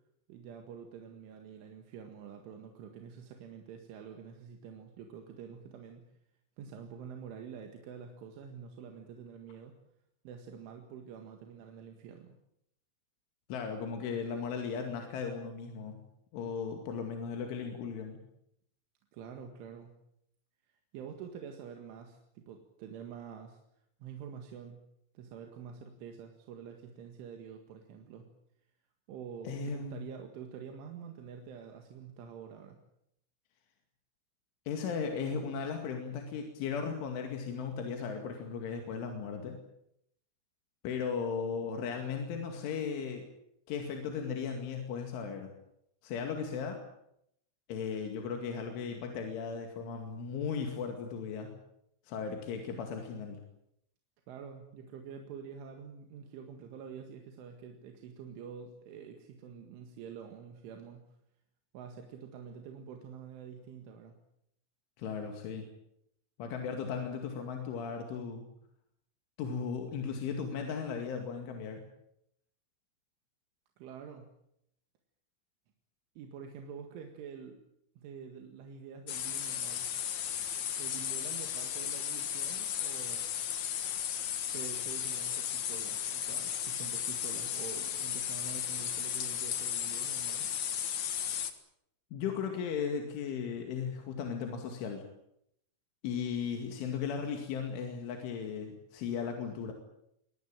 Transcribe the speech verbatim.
y ya por tener miedo al ir al infierno, ¿verdad? Pero no creo que necesariamente sea algo que necesitemos. Yo creo que tenemos que también pensar un poco en la moral y la ética de las cosas y no solamente tener miedo de hacer mal porque vamos a terminar en el infierno. Claro, como que la moralidad nazca de uno mismo, o por lo menos de lo que le inculcan. Claro, claro. ¿Y a vos te gustaría saber más, tipo, tener más, más información, de saber con más certeza sobre la existencia de Dios, por ejemplo? ¿O te Em, gustaría, o te gustaría más mantenerte a- así como estás ahora, ahora? Esa es una de las preguntas que quiero responder, que sí me gustaría saber, por ejemplo, qué es después de la muerte, pero realmente no sé qué efecto tendría en mí después de saber. Sea lo que sea, eh, yo creo que es algo que impactaría de forma muy fuerte tu vida, saber qué, qué pasa al final. Claro, yo creo que podrías dar un, un giro completo a la vida si es que sabes que existe un Dios, eh, existe un, un cielo, un infierno. Va a hacer que totalmente te comportes de una manera distinta, ¿verdad? Claro, sí. Va a cambiar totalmente tu forma de actuar, tu, tu, inclusive tus metas en la vida pueden cambiar. Claro. Y por ejemplo, ¿vos crees que el- de, de las ideas del bien y el mal se liberan de parte de la evolución o se, se definieron por sí solas? O sea, existen por sí solas o empezaron a definirse lo que vendría a ser el bien y el mal. Yo creo que, que es justamente más social. Y siento que la religión es la que sigue a la cultura.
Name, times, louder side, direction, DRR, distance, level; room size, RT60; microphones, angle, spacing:
voice 1, 0.3-6.1 6.6-9.7 10.3-12.3 19.1-20.0 20.7-23.6 24.0-24.8 25.2-28.3 29.1-32.8 54.3-61.1 61.7-64.2 73.8-74.4 76.2-77.6 78.0-80.0 80.8-83.3 84.5-90.5, right 7 dB, 80° right, 4 dB, 4.3 m, -47 dB
voice 2, 13.5-16.0 16.3-18.2 29.5-30.0 34.7-39.6 40.8-43.3 43.7-45.5 46.0-46.8 47.7-51.5 52.1-53.4 65.0-65.7 66.4-68.4 69.4-71.8 92.1-95.1 96.0-99.7, left 6 dB, 75° left, 4 dB, 4.7 m, -36 dB
sound 1, 79.1-91.5, left 9 dB, 60° left, 2.0 m, -35 dB
24.0 x 18.5 x 9.0 m, 0.76 s
omnidirectional pair, 5.6 m